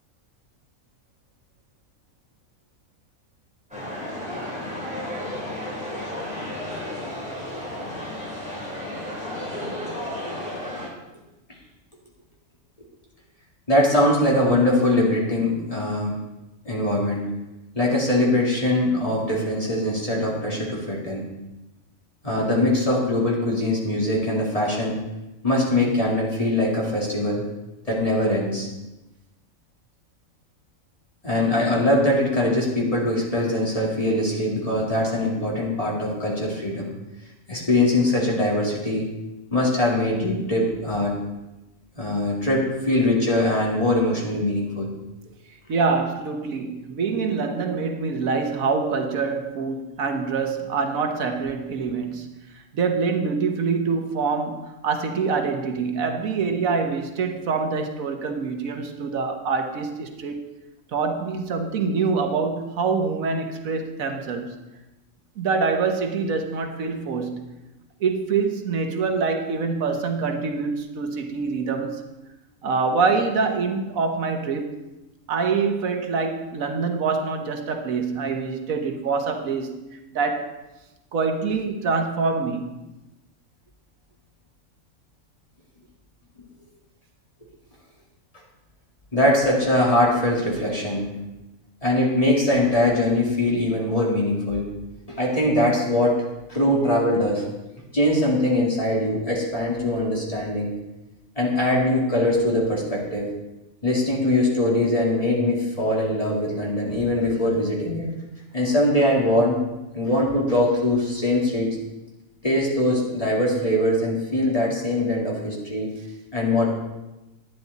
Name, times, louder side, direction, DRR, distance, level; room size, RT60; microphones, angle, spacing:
sound 1, 3.7-10.9, left 1 dB, 5° right, 3.5 m, -33 dB
voice 1, 13.7-16.2 16.7-17.3 17.7-21.2 22.2-25.0 25.4-27.4 27.9-28.7 31.2-36.9 37.5-39.1 39.5-41.2 41.9-44.9 89.1-91.1 91.8-94.7 95.1-97.5 97.9-100.7 101.4-103.3 103.8-108.1 108.5-109.6 109.9-111.8 112.4-115.9 116.3-116.6, left 1 dB, 25° left, -4 dB, 2.5 m, -22 dB
voice 2, 45.7-60.5 60.9-64.7 65.4-67.4 68.0-72.0 72.6-74.8 75.3-79.8 80.1-80.6 81.1-82.8, right 4 dB, 80° right, 5 dB, 1.4 m, -25 dB
11.0 x 9.7 x 4.0 m, 1.0 s
omnidirectional pair, 1.4 m